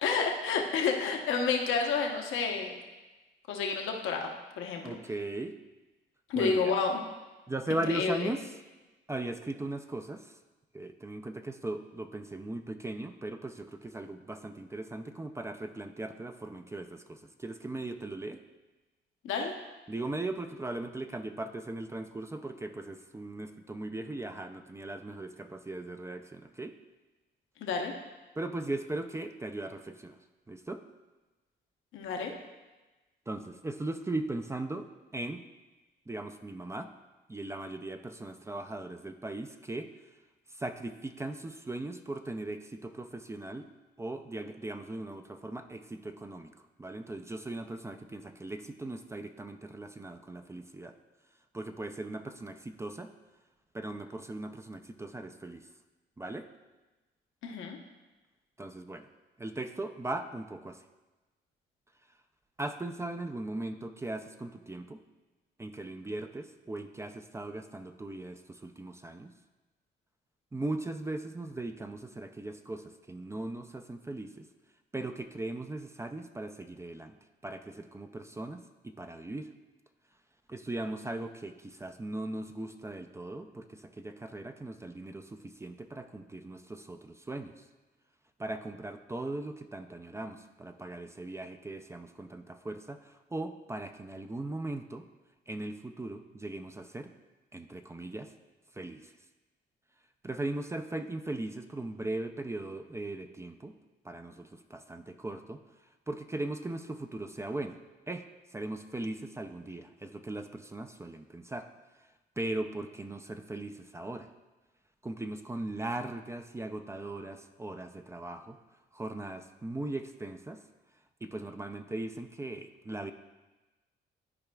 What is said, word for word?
En mi caso de, no sé, conseguir un doctorado, por ejemplo. Ok. Yo Bueno, digo, mira, wow, yo hace varios increíble. años había escrito unas cosas. Eh, ten en cuenta que esto lo pensé muy pequeño, pero pues yo creo que es algo bastante interesante como para replantearte la forma en que ves las cosas. ¿Quieres que medio te lo lea? ¿Dale? Digo medio porque probablemente le cambié partes en el transcurso porque pues es un escrito muy viejo y ajá, no tenía las mejores capacidades de redacción, ¿ok? Dale, Pero pues yo espero que te ayude a reflexionar. ¿Listo? dale. Entonces, esto lo escribí pensando en, digamos, mi mamá y en la mayoría de personas trabajadoras del país que sacrifican sus sueños por tener éxito profesional o, diga- digámoslo de una u otra forma, éxito económico, ¿vale? Entonces, yo soy una persona que piensa que el éxito no está directamente relacionado con la felicidad, porque puedes ser una persona exitosa, pero no por ser una persona exitosa eres feliz, ¿vale? Ujú. Entonces, bueno, el texto va un poco así. ¿Has pensado en algún momento qué haces con tu tiempo? ¿En qué lo inviertes o en qué has estado gastando tu vida estos últimos años? Muchas veces nos dedicamos a hacer aquellas cosas que no nos hacen felices, pero que creemos necesarias para seguir adelante, para crecer como personas y para vivir. Estudiamos algo que quizás no nos gusta del todo porque es aquella carrera que nos da el dinero suficiente para cumplir nuestros otros sueños, para comprar todo lo que tanto añoramos, para pagar ese viaje que deseamos con tanta fuerza o para que en algún momento, en el futuro, lleguemos a ser, entre comillas, felices. Preferimos ser fe- infelices por un breve periodo eh, de tiempo, para nosotros bastante corto, porque queremos que nuestro futuro sea bueno. Eh, seremos felices algún día, es lo que las personas suelen pensar. Pero ¿por qué no ser felices ahora? Cumplimos con largas y agotadoras horas de trabajo, jornadas muy extensas, y pues normalmente dicen que la vida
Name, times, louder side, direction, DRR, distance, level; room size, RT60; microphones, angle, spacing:
voice 1, 0.0-2.8 3.5-4.3 4.6-5.0 6.3-7.0 7.7-8.3 19.2-19.5 27.6-27.9 31.9-32.3 57.4-57.8, left 5 dB, 85° left, 2 dB, 0.9 m, -30 dB
voice 2, 4.8-5.6 6.3-6.7 7.5-8.5 9.1-10.4 10.7-18.4 19.9-26.7 28.4-30.2 30.5-30.8 33.3-34.9 35.1-35.4 36.1-36.9 37.3-39.9 40.5-43.7 44.0-46.5 46.8-50.9 51.5-53.1 53.7-55.7 56.2-56.5 58.6-59.1 59.4-60.8 62.6-65.0 65.6-69.3 70.5-74.5 74.9-77.2 77.4-79.5 80.5-87.6 88.4-95.1 95.5-97.1 97.5-98.3 98.7-99.1 100.2-103.7 104.0-105.6 106.1-107.8 108.1-108.3 108.5-111.7 112.4-114.3 115.0-118.6 118.9-120.6 121.2-123.1, right 2 dB, 15° right, 7 dB, 0.4 m, -38 dB
12.0 x 4.8 x 2.3 m, 1.2 s
cardioid pair, 90°, 20 cm